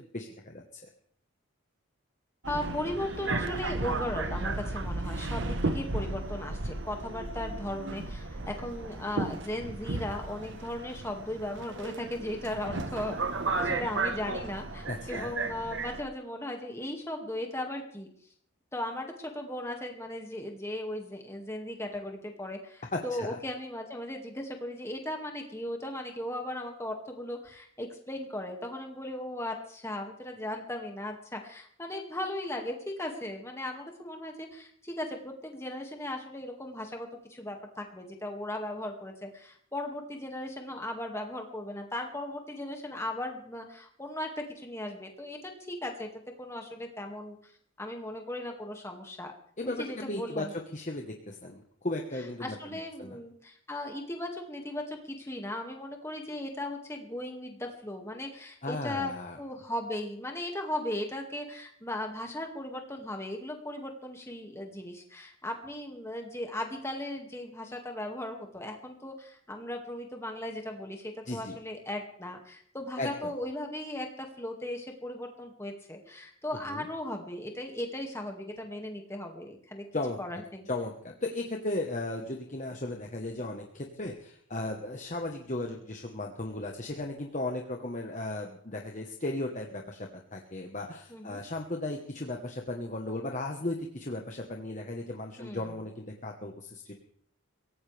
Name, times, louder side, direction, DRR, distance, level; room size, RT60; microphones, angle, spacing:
voice 1, 0.1-0.8 14.9-15.3 22.9-23.4 49.6-50.5 50.7-52.5 53.0-53.2 58.6-59.4 71.3-71.5 73.0-73.3 76.7-76.9 79.9-80.2 80.7-96.9, left 2 dB, 35° left, 2 dB, 1.3 m, -36 dB
Subway metro underground, 2.4-16.0, right 3 dB, 55° right, 1.2 m, -34 dB
voice 2, 2.5-13.1 13.6-18.1 18.7-47.5 47.8-49.3 49.6-50.5 52.4-79.9 80.2-80.7 91.1-91.4 95.4-95.8, left 1 dB, 10° left, 2 dB, 2.1 m, -37 dB
23.0 x 17.5 x 3.4 m, 0.64 s
head